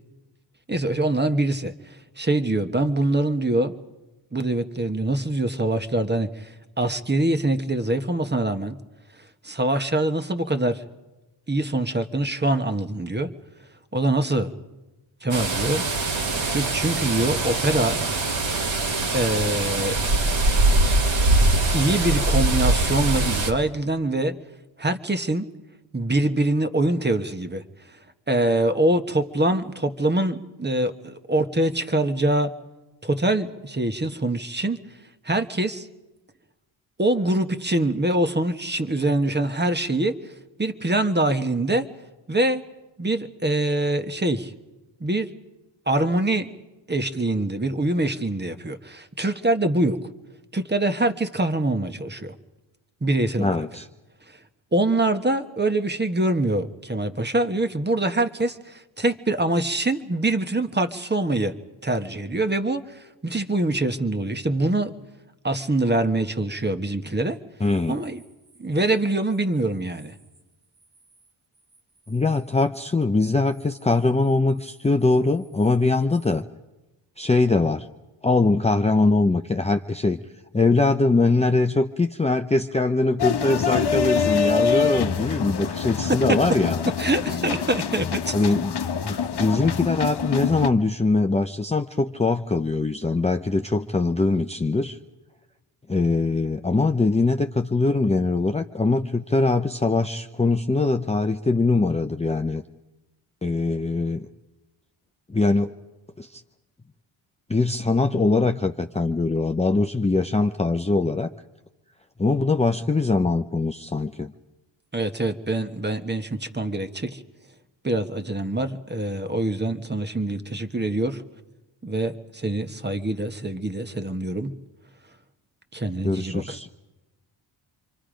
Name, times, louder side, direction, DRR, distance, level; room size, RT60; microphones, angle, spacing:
voice 1, 0.7-3.7 4.3-8.8 9.4-10.8 11.5-13.3 13.9-14.5 15.2-15.8 16.5-18.0 19.1-19.9 20.2-20.3 21.7-24.4 24.8-25.5 25.9-27.6 28.3-32.5 33.0-34.8 35.2-35.9 37.0-40.3 40.6-41.9 42.3-42.6 43.0-44.5 45.0-45.3 45.9-46.5 46.9-50.0 50.5-52.4 53.0-53.6 54.7-61.5 61.8-65.0 65.4-67.4 67.9-68.2 68.6-70.1 86.1-86.4 87.0-88.3 114.9-117.2 117.8-121.2 121.8-124.5 125.7-126.4, right 2 dB, 20° right, 8 dB, 1.4 m, -24 dB
sound 1, 15.3-23.5, right 2 dB, 65° right, 3.1 m, -22 dB
voice 2, 53.4-53.9 67.6-68.0 72.1-76.4 77.2-77.9 78.2-80.2 80.5-86.8 88.3-88.7 89.0-95.0 95.9-102.6 103.4-104.3 105.3-105.7 106.2-106.4 107.5-111.3 112.2-114.3 126.0-126.7, left 3 dB, 15° left, 6 dB, 0.7 m, -22 dB
sound 2, 83.2-90.7, left 6 dB, 55° left, 1.1 m, -25 dB
27.5 x 24.0 x 5.2 m, 1.1 s
supercardioid pair, 55°, 50 cm